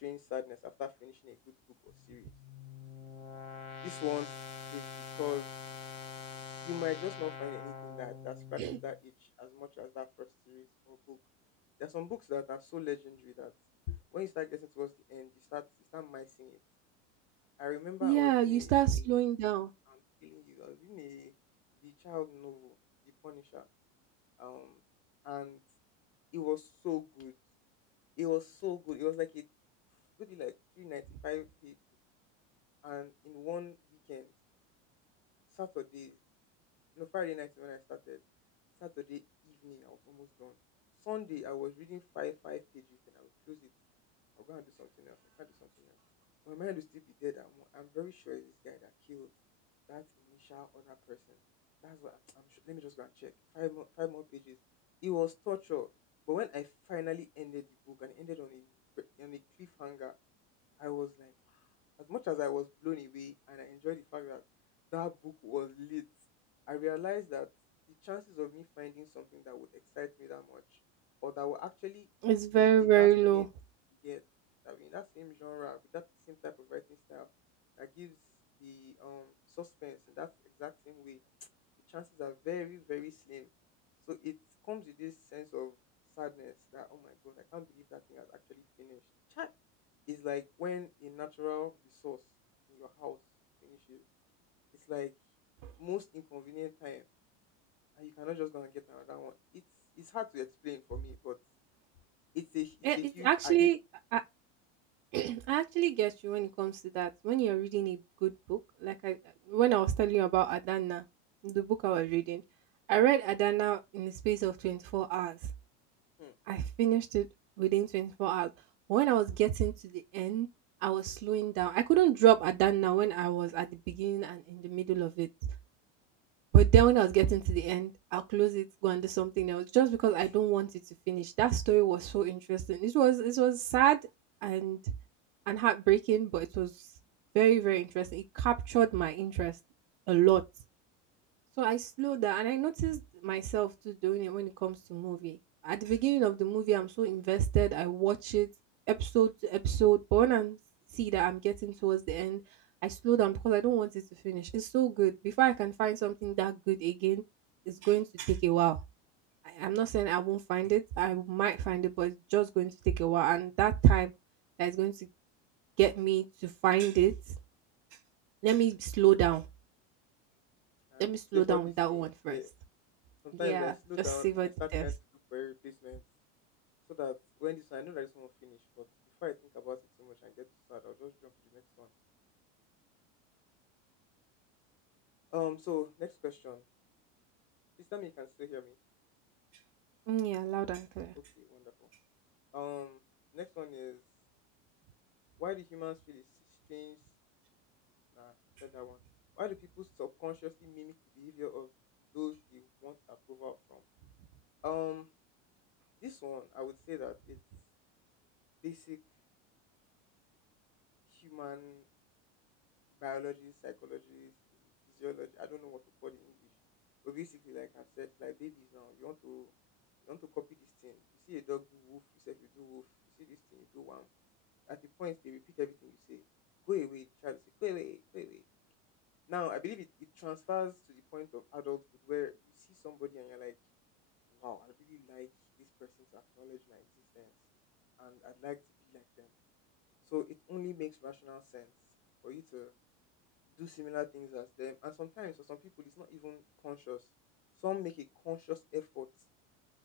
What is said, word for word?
strange sadness after finishing a good book or series. This one is because you might just not find anything that, that scratches that itch as much as that first series or book. There are some books that are so legendary that when you start getting towards the end, you start you start missing it. I remember I was Yeah, you reading start a slowing down. I'm telling you, I was reading a the child novel, The Punisher. Um and it was so good. It was so good. It was like a maybe like three ninety five page book. And in one weekend, Saturday, no Friday night when I started, Saturday evening I was almost done. Sunday I was reading five five pages, then I would close it. I'll go and do something else. I'll do something else. My mind will still be dead. I'm, I'm very sure it's this guy that killed that initial other person. That's what I'm sure. Let me just go and check. Five more, five more pages. It was torture. But when I finally ended the book and ended on a bre- on a cliffhanger, I was like, wow. As much as I was blown away and I enjoyed the fact that that book was lit, I realized that the chances of me finding something that would excite me that much or that will actually It's be very, in that very low. same get I mean that same genre with that same type of writing style that gives the um suspense in that exact same way, the chances are very, very slim. So it comes with this sense of sadness that oh my god, I can't believe that thing has actually finished. Chat is like when a natural resource in your house finishes. It's like most inconvenient time and you cannot just go and get another one. It's it's hard to explain for me, but it's a it's a And it huge I hate. actually, I, I actually get you when it comes to that. When you're reading a good book, like I, when I was telling you about Adana, the book I was reading, I read Adana in the space of twenty-four hours. Hmm. I finished it within twenty-four hours. When I was getting to the end, I was slowing down. I couldn't drop Adana when I was at the beginning and in the middle of it. But then when I was getting to the end, I'll close it, go and do something else, just because I don't want it to finish. That story was so interesting. It was it was sad and and heartbreaking, but it was very, very interesting. It captured my interest a lot. So I slowed down and I noticed myself too doing it when it comes to movie. At the beginning of the movie, I'm so invested. I watch it episode to episode. But when I see that I'm getting towards the end, I slow down because I don't want it to finish. It's so good. Before I can find something that good again, it's going to take a while. I, I'm not saying I won't find it. I might find it, but it's just going to take a while. And that time that is going to get me to find it, let me slow down. Let me And slow savor down the with that one scenes. Yes. first. Sometimes I Yeah, slow just down savor and the start trying to test. look for a replacement so that when this I know that this one will finish, but before I think about it too much and get too sad, I'll just jump to the next one. Um. So next question. Please tell me you can still hear me. Mm, yeah, loud and clear. Okay, wonderful. Um. Next one is why do humans feel it's strange? Nah, I said that one. Why do people subconsciously mimic the behavior of those they want approval from? Um. This one, I would say that it's basic human biology, psychology, phys- physiology. I don't know what to call it in English, but basically, like I've said, like babies now, you want to you want to copy this thing. You see a dog do woof, you say you do woof. You see this thing, you do one. At the point they repeat everything you say. Go away, the child will say, go away, go away. Now I believe it, it transfers to the point of adulthood where you see somebody and you're like, wow, I really like this person to acknowledge my existence and I'd like to be like them. So it only makes rational sense for you to do similar things as them. And sometimes for some people it's not even conscious. Some make a conscious effort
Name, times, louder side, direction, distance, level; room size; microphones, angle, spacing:
voice 1, 0.0-1.4 2.0-2.3 3.8-4.4 4.7-4.9 5.2-5.5 6.6-11.2 11.8-13.5 13.9-15.6 15.9-16.6 17.6-19.1 19.9-21.3 21.8-22.7 23.2-23.7 24.4-24.8 25.2-25.6 26.3-27.3 28.2-29.4 30.2-31.7 32.8-33.8 34.1-34.3 35.5-36.2 37.0-38.2 38.8-40.5 41.1-42.6 42.9-43.6 44.4-45.5 45.8-45.9 46.5-49.3 49.9-51.2 51.8-54.6 55.0-55.9 56.3-58.7 59.2-60.1 60.8-61.6 62.1-64.4 64.9-66.0 66.7-67.5 68.0-69.7 70.0-70.8 71.2-72.1 72.5-73.5 74.0-74.2 74.6-76.8 77.1-77.3 77.8-78.2 78.6-80.3 80.6-81.2 81.9-83.5 84.1-84.3 84.7-85.8 86.2-89.0 89.3-89.5 90.1-92.2 92.7-93.2 93.6-94.0 94.9-95.1 95.8-97.0 98.0-99.6 100.0-101.4 102.3-103.7 116.2-116.3 130.2-130.3 132.7-132.8 170.9-172.5 173.2-174.9 175.3-176.0 177.0-178.8 179.2-181.9 185.3-186.6 187.9-188.8 191.4-191.9 192.5-193.0 193.3-194.0 195.4-197.0 198.2-198.3 198.6-199.0 199.4-201.7 202.1-203.0 203.3-203.8 204.6-205.1 206.0-207.4 208.6-209.0 211.1-211.8 213.0-214.3 215.0-216.3 217.0-219.5 220.1-220.2 220.8-221.0 221.3-222.8 223.2-224.1 224.7-226.2 226.7-228.4 229.3-229.9 230.2-233.5 234.4-235.3 235.8-236.8 237.2-237.3 238.0-238.6 238.9-239.3 240.1-241.7 242.2-242.7 243.6-247.1 247.6-249.1, left 12 dB, 40° left, 0.4 m, -41 dB
sound 1, 1.9-9.0, left 6 dB, 80° left, 1.1 m, -46 dB
voice 2, 18.0-19.7 72.2-73.5 102.8-103.0 103.2-103.8 104.1-104.2 105.1-109.2 109.5-111.0 111.4-112.4 112.9-115.4 116.5-117.3 117.6-118.5 118.9-120.5 120.8-125.3 126.5-130.7 131.1-134.0 134.4-134.9 135.5-136.9 137.3-139.6 140.1-140.4 141.6-145.4 145.6-148.5 148.9-150.6 150.9-152.4 152.8-157.2 157.7-158.8 159.4-164.1 164.6-165.1 165.8-167.1 168.4-169.4 171.0-172.4 173.4-173.7 174.0-174.8 190.1-191.1, right 13 dB, 60° right, 0.5 m, -28 dB
3.0 x 2.2 x 4.1 m
supercardioid pair, 130°, 36 cm